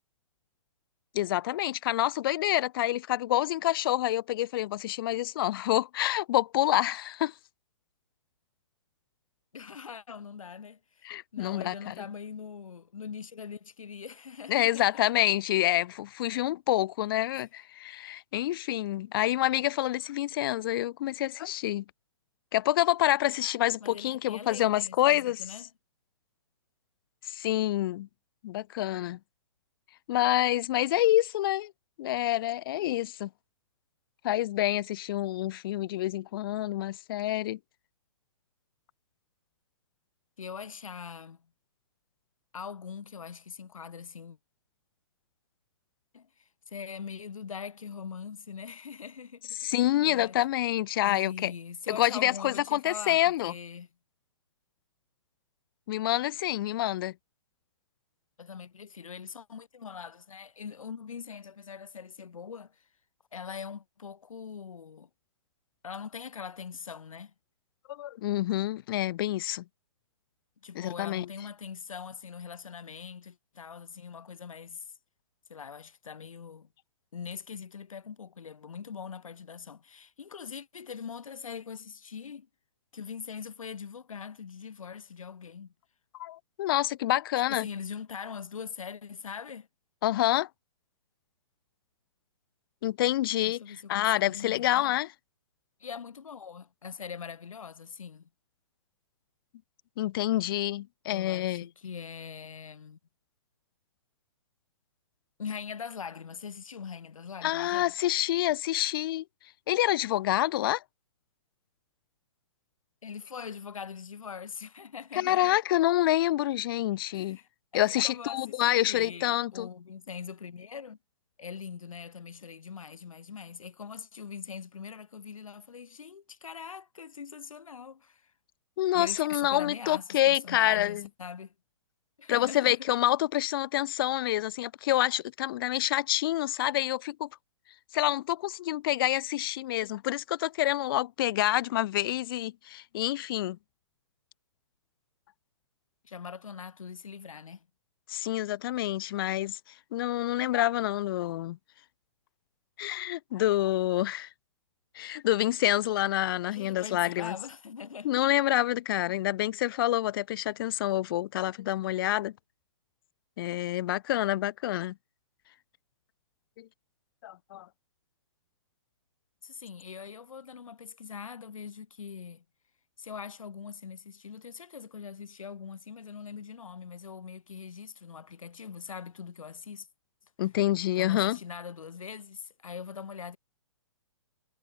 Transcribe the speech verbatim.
Exatamente, com a nossa doideira, tá, ele ficava igualzinho cachorro, aí eu peguei e falei: "Vou assistir mais isso não, vou vou pular". Não, não dá, né. Não, Não dá, ainda não cara. estava aí no no nicho que a gente queria. É, exatamente, é, fu fugir um pouco, né. Enfim, aí uma amiga falou desse Vincenzo, aí eu comecei a assistir. Daqui a pouco eu vou parar pra assistir mais um Mas ele pouquinho, que eu também vou é fazer lento aí umas nesse quesito, né? coisas. Sim, bacana. Mas mas é isso, né. Era é isso. Faz bem assistir um um filme de vez em quando, uma série. Se eu achar algum que eu acho que se enquadra, assim você é meio do dark romance, né. Sim, Eu acho. exatamente. Ah, eu que E se eu eu gosto achar de ver as algum eu coisas vou te falar, acontecendo. porque Me manda sim, me manda. eu também prefiro. Eles são muito enrolados, né. E o no Vincenzo, apesar da série ser boa, ela é um pouco ela não tem aquela tensão, né. Uhum. É, bem isso. Tipo, ela não tem Exatamente. uma tensão, assim, no relacionamento e tal, assim, uma coisa mais, sei lá, eu acho que tá meio nesse quesito ele peca um pouco, ele é muito bom na parte da ação. Inclusive, teve uma outra série que eu assisti, que o Vincenzo foi advogado de divórcio de alguém. Nossa, que Tipo bacana. assim, eles juntaram as duas séries, sabe? Aham, entendi. Deixa eu ver se eu Ah, consigo deve ser legal, lembrar. né? E é muito bom. A série é maravilhosa, sim. Entendi. Eu acho É, que é Rainha das Lágrimas. Você assistiu Rainha das Lágrimas ah, já? assisti, assisti. Ele era advogado lá? Ele foi o advogado de divórcio. Caraca, eu não lembro, gente. Eu É que assisti como eu tudo, ai, eu chorei assisti tanto. o Vincenzo primeiro, é lindo, né? Eu também chorei demais, demais, demais. E como eu assisti o Vincenzo primeiro, a hora que eu vi ele lá, eu falei, gente, caraca, sensacional. E ele Nossa, eu fica super não me ameaça os toquei, personagens, cara. sabe? Pra você ver que eu mal tô prestando atenção mesmo, assim, é porque eu acho que tá, tá meio chatinho, sabe? Aí eu fico, sei lá, não tô conseguindo pegar e assistir mesmo. Por isso que eu tô querendo logo pegar de uma vez e, e enfim. Já maratonar tudo e se livrar, né? Sim, exatamente, mas não, não lembrava não do, do, do Vincenzo lá na, na Que Rainha ele das participava. Lágrimas. Não lembrava do cara, ainda bem que você falou, vou até prestar atenção, eu vou voltar lá pra dar uma olhada. É bacana, bacana. Isso sim, eu, eu vou dando uma pesquisada, eu vejo que se eu acho algum assim nesse estilo, eu tenho certeza que eu já assisti algum assim, mas eu não lembro de nome, mas eu meio que registro no aplicativo, sabe? Tudo que eu assisto, Entendi, pra não aham. assistir nada duas vezes. Aí eu vou dar uma olhada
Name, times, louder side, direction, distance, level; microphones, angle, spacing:
voice 1, 1.1-7.3 11.0-12.0 14.5-21.8 22.5-25.4 27.2-28.1 28.4-29.2 30.1-31.7 32.0-33.3 34.2-37.6 49.6-51.5 51.9-53.5 55.9-57.1 67.9-69.6 70.7-71.3 86.2-87.7 90.0-90.5 92.8-93.6 93.9-95.1 100.0-101.6 107.4-109.2 109.7-110.8 115.2-117.4 117.7-119.7 128.8-131.1 132.3-137.3 137.9-143.6 148.1-149.6 149.9-151.6 152.8-154.3 154.9-157.4 158.0-162.3 163.4-164.9 166.6-166.7 167.2-167.7 180.4-181.4, left 14 dB, 45° left, 0.6 m, -27 dB
voice 2, 9.5-11.1 11.3-14.9 17.3-17.4 23.8-25.7 40.4-41.4 42.5-44.4 46.1-46.3 46.7-49.8 50.0-50.4 51.0-53.9 58.4-62.7 63.3-65.1 65.8-67.3 70.6-74.9 75.5-76.7 77.1-82.5 82.9-85.7 87.4-89.7 93.4-95.0 95.8-98.3 101.1-103.0 105.4-107.9 113.0-115.6 117.1-117.4 117.7-121.0 121.4-128.2 128.9-131.5 132.2-133.0 146.0-147.7 156.5-158.1 169.4-172.4 173.0-179.9 181.0-183.4, left 6 dB, 90° left, 0.9 m, -42 dB
hypercardioid pair, 140°, 17 cm